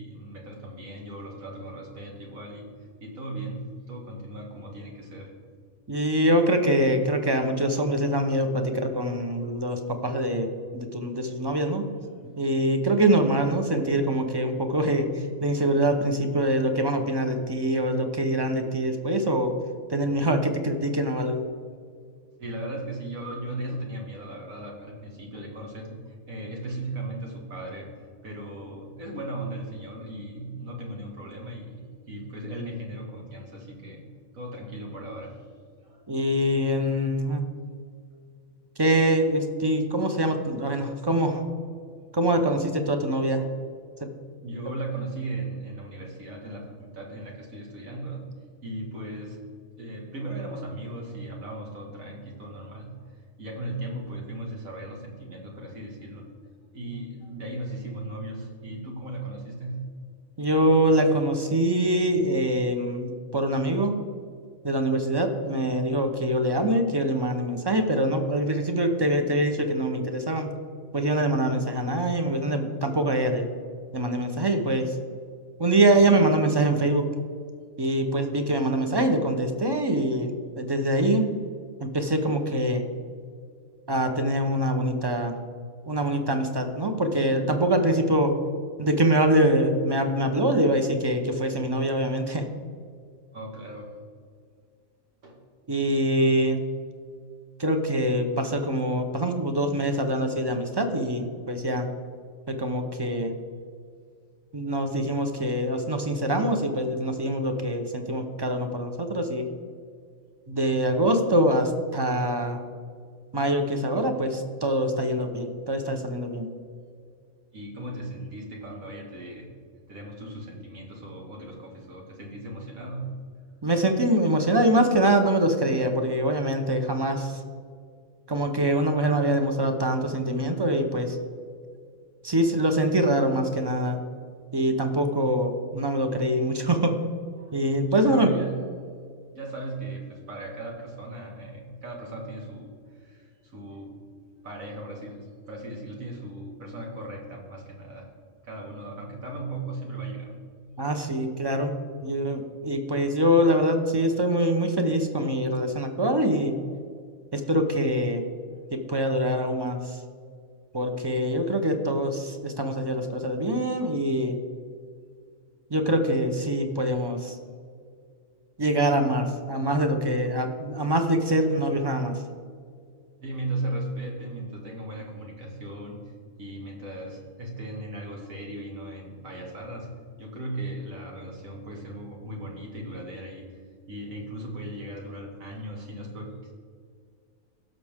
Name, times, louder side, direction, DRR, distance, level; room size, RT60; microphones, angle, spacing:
voice 1, 0.0-2.7 3.0-5.3 11.1-12.3 22.4-27.9 28.2-34.1 34.3-35.4 35.8-36.0 41.7-42.0 44.4-48.3 48.6-49.4 49.8-56.3 56.7-59.9 90.2-90.4 93.3-93.9 95.2-95.4 117.5-119.5 119.9-123.1 137.4-138.6 139.3-144.0 144.4-148.1 148.4-150.4 173.2-176.0 176.4-179.9 180.2-183.5 183.9-186.5, right 2 dB, 75° right, -1 dB, 2.3 m, -37 dB
voice 2, 5.9-10.5 10.7-11.8 12.4-19.6 19.9-21.5 36.1-37.5 38.8-41.4 42.1-43.4 44.0-44.1 60.4-63.9 64.6-70.5 70.9-73.5 73.9-75.0 75.6-77.0 77.8-80.3 80.6-81.3 81.8-82.8 83.9-85.3 85.9-88.3 88.8-92.4 95.7-96.6 97.6-101.9 102.5-103.3 104.5-109.5 110.5-112.6 113.3-116.5 123.6-127.4 128.3-131.2 132.2-134.0 134.5-137.0 137.5-138.3 150.8-151.7 152.0-156.6 157.3-158.2 158.7-160.0 160.7-164.4 165.7-167.4 168.6-172.2, right 1 dB, 20° right, 6 dB, 0.7 m, -24 dB
16.0 x 6.5 x 3.6 m, 2.1 s
omnidirectional pair, 1.4 m